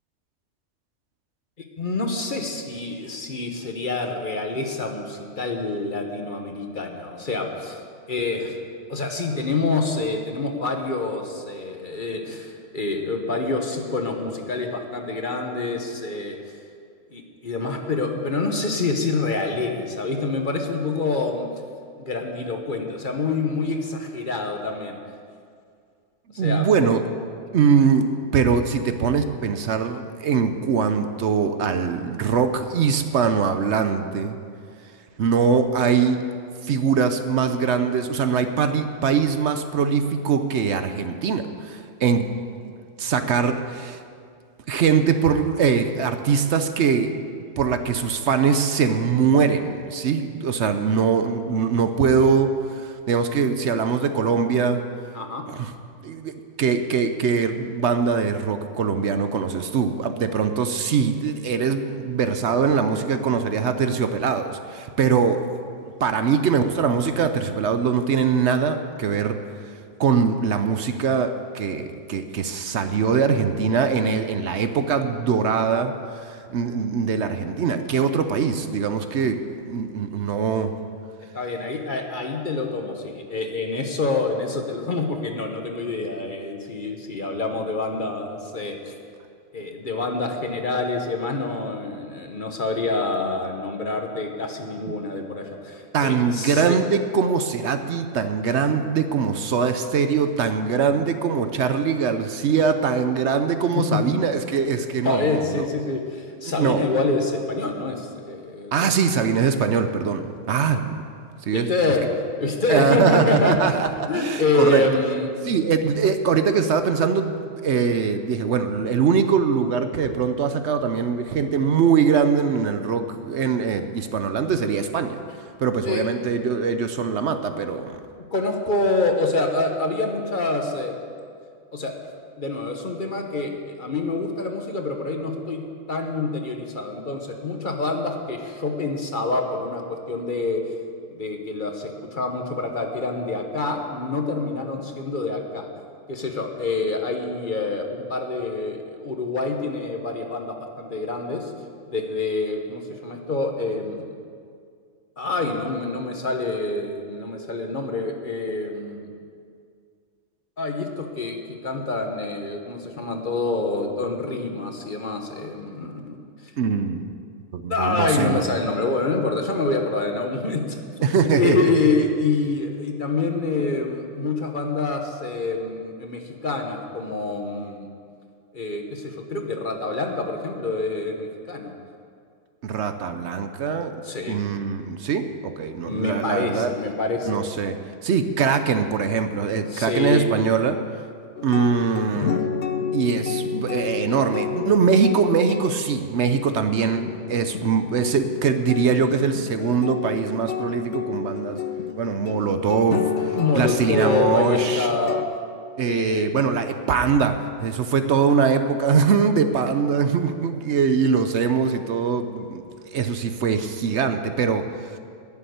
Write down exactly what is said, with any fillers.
Eh, No sé si, si sería realeza musical latinoamericana. O sea, eh, o sea, sí, tenemos, eh, tenemos varios, eh, eh, eh, varios íconos musicales bastante grandes eh, y, y demás, pero, pero no sé si decir realeza, ¿viste? Me parece un poco grandilocuente, o sea, muy, muy exagerado también. O sea, Bueno, mm, pero si te pones a pensar en cuanto al rock hispanohablante, no hay figuras más grandes, o sea, no hay pali- país más prolífico que Argentina en sacar gente por eh, artistas que por la que sus fans se mueren, ¿sí? O sea, no, no puedo, digamos que si hablamos de Colombia, ajá. ¿qué, qué, qué banda de rock colombiano conoces tú? De pronto, si eres versado en la música, conocerías a Terciopelados, pero para mí que me gusta la música, Terciopelados no, no tiene nada que ver con la música que, que- que salió de Argentina en, el- en la época dorada mm, de la Argentina. ¿Qué otro país? Digamos que mm, no. Está bien, ahí, ahí, ahí te lo tomo, sí. Eh, En eso, en eso te lo tomo porque no, no tengo idea. eh, Si, si hablamos de bandas, eh, eh, de bandas generales y demás, no, no sabría nombrarte casi ninguna de por allá. Eh, Tan sí, grande como Cerati, tan grande como Soda Stereo, tan grande como Charly García, tan grande como Sabina. Es que, es que está no, bien, no, sí, sí, no. sí. Sabina igual No. es español, ¿no? Es, eh, Ah, sí, Sabina es español, perdón. Ah, sí, es, es que. ¿viste? ¿Viste? Correcto. Sí, Eh, eh, eh, ahorita que estaba pensando, eh, dije, bueno, el único lugar que de pronto ha sacado también gente muy grande en el rock en eh, hispanohablante sería España. Pero pues obviamente eh, ellos, ellos son la mata, pero. Conozco, o sea, ha- había muchas, eh, o sea, de nuevo, es un tema que a mí me gusta la música, pero por ahí no estoy tan interiorizado. Entonces, muchas bandas que yo pensaba por una cuestión de, de que las escuchaba mucho para acá, que eran de acá, no terminaron siendo de acá. Qué sé yo, eh, hay eh, un par de, Uruguay tiene varias bandas bastante grandes, desde, ¿cómo se llama esto? Eh, Ay, no, me- no me sale, no me sale el nombre. eh, ay, estos que, que cantan, eh, ¿cómo se llama? Todo, todo en rimas y demás. eh, mm, no, no ay, sé. no me sale el nombre. Bueno, no importa, yo me voy a acordar en algún momento. Eh, y, y también eh, muchas bandas eh, mexicanas, como, eh, qué sé yo, creo que Rata Blanca, por ejemplo, es mexicano. Rata Blanca, Sí, mm, sí, ok, no, me la, la parece, me verdad, no parece. sé. Sí, Kraken, por ejemplo, eh, Kraken es Sí. española, mm, y es eh, enorme. No, México, México sí, México también es, mm, es el- que diría yo que es el segundo país más prolífico con bandas, bueno, Molotov, Plastilina Molotov está. Mosh, eh, bueno, la de Panda, eso fue toda una época de Panda y, y los emos y todo, eso sí fue gigante, pero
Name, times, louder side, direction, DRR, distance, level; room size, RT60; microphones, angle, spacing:
voice 1, 1.8-7.8 8.1-8.6 8.9-16.4 17.1-21.5 22.1-25.0 26.3-26.7 55.1-55.4 81.3-88.9 89.5-96.8 103.8-104.0 105.0-108.7 111.5-112.1 112.4-113.8 114.1-115.3 125.8-126.0 128.2-131.0 131.7-131.9 132.4-135.6 135.9-140.7 141.1-145.7 146.1-151.5 151.9-154.0 155.2-159.1 160.6-166.2 167.7-170.8 171.2-177.9 178.5-181.7 184.0-184.4 185.8-187.4 189.7-190.3 203.3-205.2 205.9-206.3, left 3 dB, 45° left, 3 dB, 1.1 m, -26 dB
voice 2, 26.4-27.0 27.5-34.4 35.2-36.2 36.6-42.2 42.6-42.7 43.0-44.0 44.7-47.2 47.6-54.8 55.5-55.7 56.0-65.6 66.0-69.7 70.0-79.4 79.7-80.8 95.9-105.7 106.6-106.8 108.7-110.9 111.5-111.7 112.7-114.9 115.5-125.2 125.6-128.0 166.6-167.1 167.5-168.4 171.0-171.7 182.6-183.9 184.3-186.7 187.2-187.8 188.0-190.8 191.4-192.4 192.9-201.6 202.0-204.9 205.8-212.6 212.9-215.0, right 6 dB, 65° right, 9 dB, 0.9 m, -22 dB
sound 1, 191.4-205.3, left 7 dB, 65° left, 1.0 m, -30 dB
11.0 x 7.2 x 9.3 m, 2.2 s
omnidirectional pair, 1.3 m